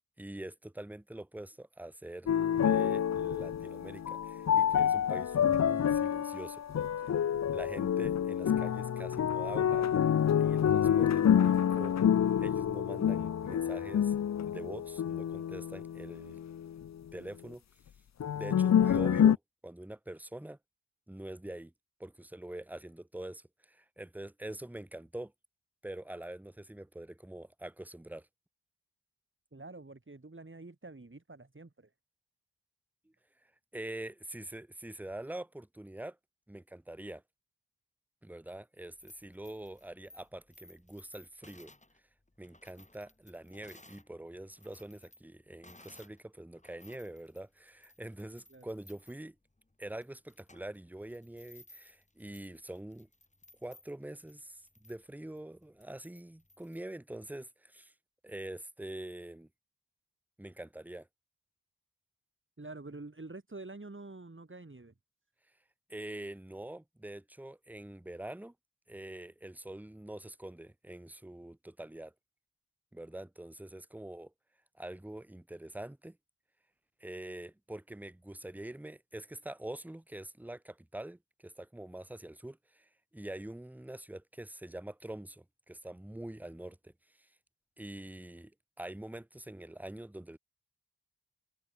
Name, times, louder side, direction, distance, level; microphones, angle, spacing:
voice 1, 0.2-6.6 7.0-7.1 7.5-9.9 10.4-12.0 12.4-14.1 14.4-16.4 17.1-17.6 18.3-20.6 21.1-21.7 22.0-25.3 25.8-28.3 33.7-36.2 36.5-37.2 38.2-41.7 42.4-49.4 49.8-53.1 53.6-57.9 58.2-59.5 60.4-61.1 65.9-68.5 68.9-72.1 72.9-74.3 74.8-76.2 77.0-86.9 87.2-87.3 87.8-88.5 88.8-90.4, right 1 dB, 5° right, 0.7 m, -45 dB
sound 1, 2.3-16.9 18.2-19.4, left 9 dB, 45° left, 0.4 m, -28 dB
voice 2, 29.5-31.9 48.5-48.7 62.6-64.9, right 2 dB, 30° right, 3.5 m, -47 dB
sound 2, 38.8-44.1 44.4-46.2 46.6-56.8, left 2 dB, 15° left, 1.8 m, -60 dB
wide cardioid pair, 60°, 41 cm